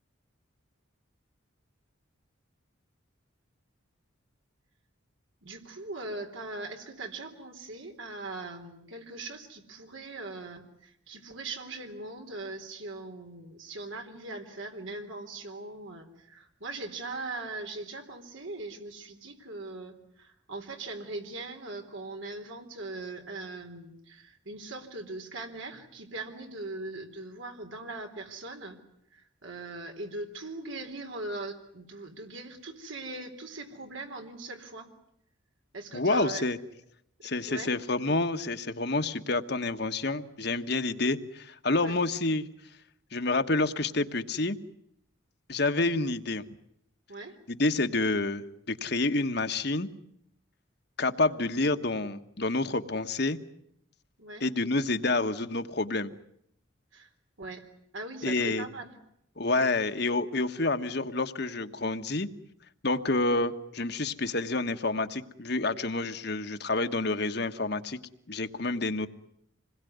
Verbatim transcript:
Du coup, euh, t'as- est-ce que tu as déjà pensé à euh, quelque chose qui pourrait, euh, qui pourrait changer le monde euh, si on, si on arrivait à le faire, une invention? euh. Moi, j'ai déjà, j'ai déjà pensé et je me suis dit que, en fait, j'aimerais bien euh, qu'on invente euh, un- une sorte de scanner qui permet de, de voir dans la personne euh, et de tout guérir, euh, de, de guérir toutes ces, tous ces problèmes en une seule fois. Est-ce que tu Waouh, as... c'est, c'est, c'est, Ouais. c'est vraiment, c'est, c'est vraiment super ton invention. J'aime bien l'idée. Alors moi Ouais, aussi, je me rappelle lorsque j'étais petit, j'avais une idée. ouais, L'idée, c'est de, de créer une machine capable de lire dans, dans notre pensée ouais, et de nous aider à résoudre nos problèmes. ouais. Ah oui, ça serait pas Et mal. ouais, et au, et au fur et à mesure, lorsque je grandis, donc euh, je me suis spécialisé en informatique. Vu actuellement je, je travaille dans le réseau informatique, j'ai quand même des notions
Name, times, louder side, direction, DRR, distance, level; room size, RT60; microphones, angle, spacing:
voice 1, 5.4-28.8 29.1-34.9 35.7-36.4 37.2-37.7 41.7-42.0 47.1-47.4 54.2-54.4 56.9-57.1 57.4-57.6 57.9-58.9 59.6-59.7 68.7-68.8, right 2 dB, 80° right, 4 dB, 3.8 m, -40 dB
voice 2, 35.9-36.6 37.2-42.8 43.1-44.6 45.5-46.4 47.5-49.9 51.0-53.4 54.4-56.1 58.2-58.6 59.4-62.3 62.8-68.0 68.3-69.1, left 2 dB, 55° left, 8 dB, 1.4 m, -28 dB
27.5 x 21.0 x 9.5 m, 0.73 s
head